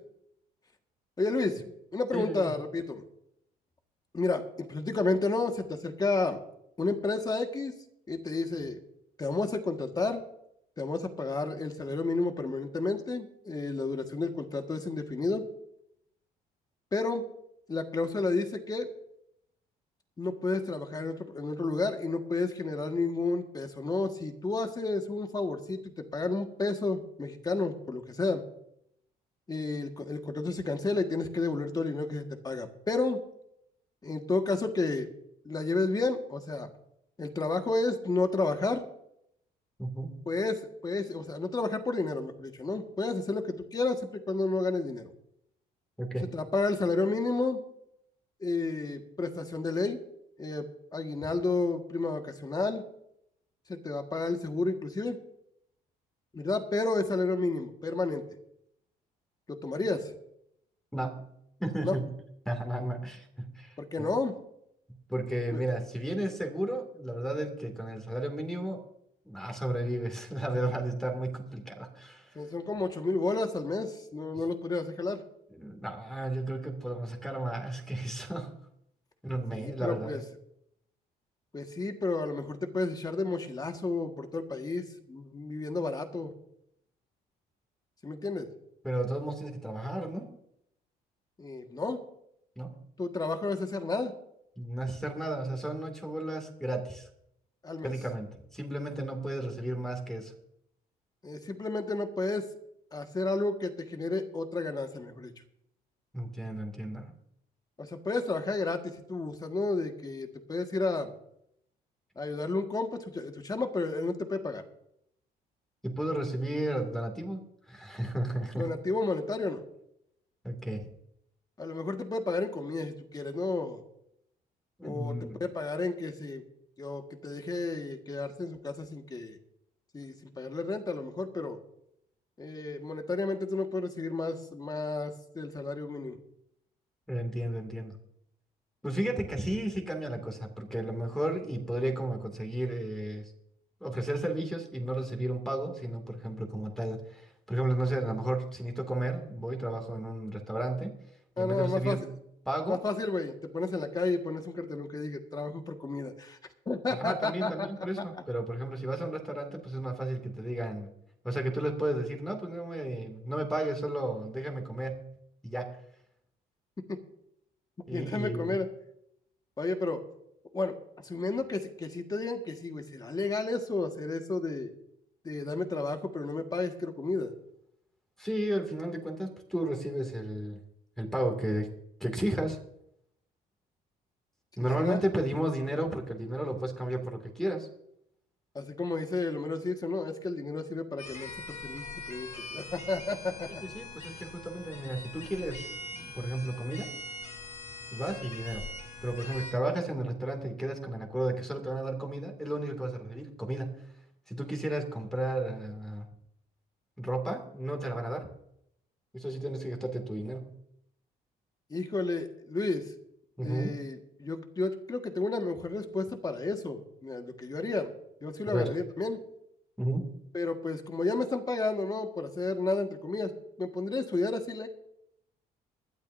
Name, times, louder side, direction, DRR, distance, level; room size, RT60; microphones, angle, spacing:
voice 1, 1.2-3.0 4.1-6.4 6.8-7.7 8.1-8.8 9.2-10.2 10.8-15.5 16.9-17.3 17.7-18.9 20.2-28.4 29.5-33.2 34.0-35.1 35.4-36.7 37.2-38.8 40.3-45.1 46.3-47.6 48.4-50.0 50.4-50.7 50.9-52.8 53.7-55.2 56.3-58.2 59.5-60.1 61.8-62.0 63.8-64.4 65.5-65.6 72.4-75.2 79.5-80.2 81.5-86.3 88.0-88.5 91.4-92.0 93.0-94.1 97.6-97.9 101.2-102.5 102.9-105.3 107.8-111.1 112.2-114.6 118.6-119.6 121.6-123.8 124.8-125.1 125.4-126.4 126.8-129.4 129.9-131.6 132.4-136.2 151.4-152.1 152.7-156.4 156.7-157.9 158.1-158.2 167.9-168.7 169.6-170.0 170.5-170.8 171.0-174.7 175.2-177.3 184.6-185.0 188.6-193.5 211.7-212.9 213.4-217.9 218.2-219.2 220.3-224.7, left 3 dB, 20° left, 5 dB, 1.8 m, -31 dB
voice 2, 2.1-2.5 39.8-40.2 46.0-46.3 60.9-61.3 61.6-62.1 62.5-64.1 65.1-68.8 69.3-72.4 75.5-78.5 79.2-80.2 88.8-90.3 92.6-92.8 94.6-97.1 97.8-100.3 106.1-107.1 115.8-118.7 120.4-120.9 124.8-125.5 137.1-138.0 138.8-143.3 143.8-150.9 151.4-152.1 152.5-152.8 157.0-160.9 161.2-165.1 165.4-165.8 167.9-168.5 178.2-180.6 181.0-181.7 182.0-182.6 184.6-187.7 193.6-196.9 197.9-198.6 199.0-203.9 204.3-206.1 207.0-208.3 209.1-210.6 213.4-213.8 218.5-218.7 219.8-220.1, right 1 dB, 5° left, 3 dB, 2.5 m, -33 dB
sound 1, 191.0-199.5, left 2 dB, 45° left, 6.4 m, -42 dB
20.5 x 12.0 x 2.7 m, 0.76 s
cardioid pair, 110°, 17 cm